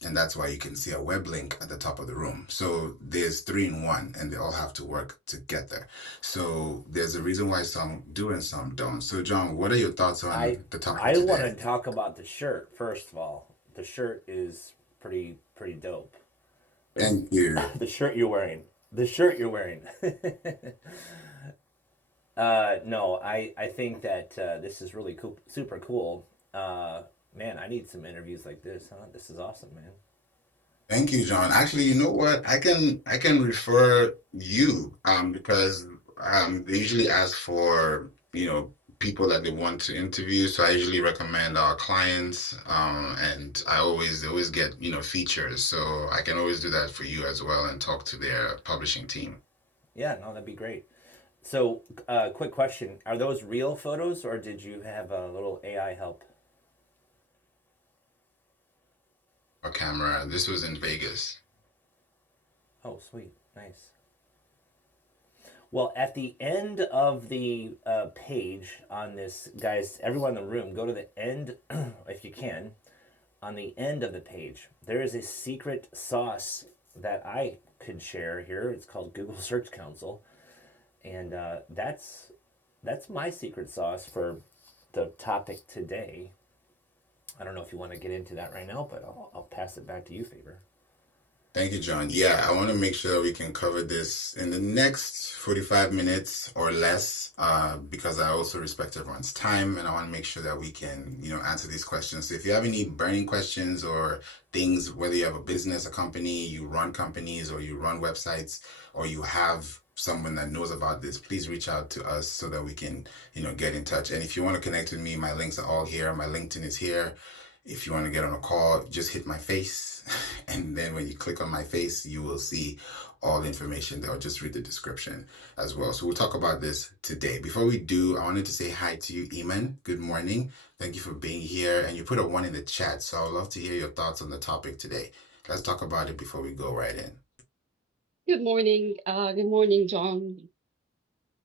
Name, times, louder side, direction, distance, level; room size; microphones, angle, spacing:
voice 1, 0.0-11.5 17.0-17.7 30.9-38.7 39.0-49.4 59.6-61.4 91.5-137.2, left 1 dB, 65° left, 1.4 m, -28 dB
voice 2, 11.0-13.4 13.7-14.7 15.0-16.0 17.6-18.6 18.9-21.5 22.4-26.2 26.5-27.1 27.3-29.9 50.0-50.8 51.0-51.2 51.4-51.8 52.1-56.1 62.8-63.3 63.6-63.7 65.4-72.7 73.4-76.7 77.0-80.2 81.0-82.3 82.8-84.4 84.9-86.3 87.4-90.6, equal, 10° left, 0.7 m, -32 dB
voice 3, 138.3-140.5, right 5 dB, 35° right, 0.4 m, -25 dB
2.9 x 2.9 x 2.2 m
head